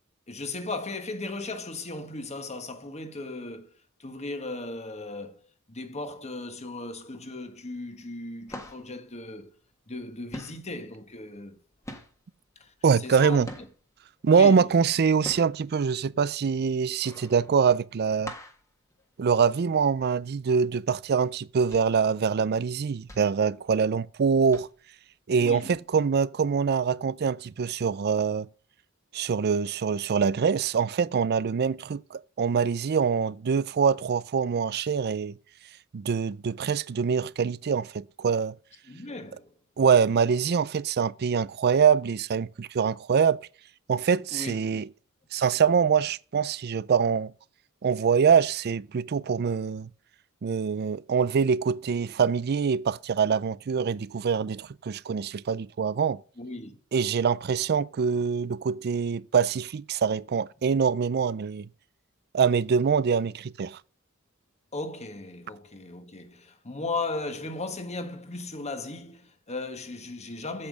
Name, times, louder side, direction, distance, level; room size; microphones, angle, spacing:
voice 1, 0.3-3.7 4.0-5.4 5.7-9.5 9.9-11.6 12.5-13.4 14.3-14.6 25.4-25.8 38.9-39.5 44.3-44.8 56.4-56.7 64.7-70.7, left 2 dB, 30° left, 1.4 m, -36 dB
sound 1, 7.5-7.8 8.1-10.0 10.3-14.0 14.5-19.8 20.1-20.2 20.6-20.8 21.4-24.2 24.5-25.0 25.7-25.8, left 1 dB, 15° left, 1.4 m, -44 dB
voice 2, 12.8-13.5 14.2-18.3 19.2-24.7 25.3-28.5 29.1-35.4 35.9-38.5 39.8-43.4 43.9-44.9 45.3-47.3 47.8-49.9 50.4-56.2 56.9-61.7 62.3-63.8, right 6 dB, 50° right, 0.4 m, -24 dB
8.7 x 8.3 x 6.3 m
head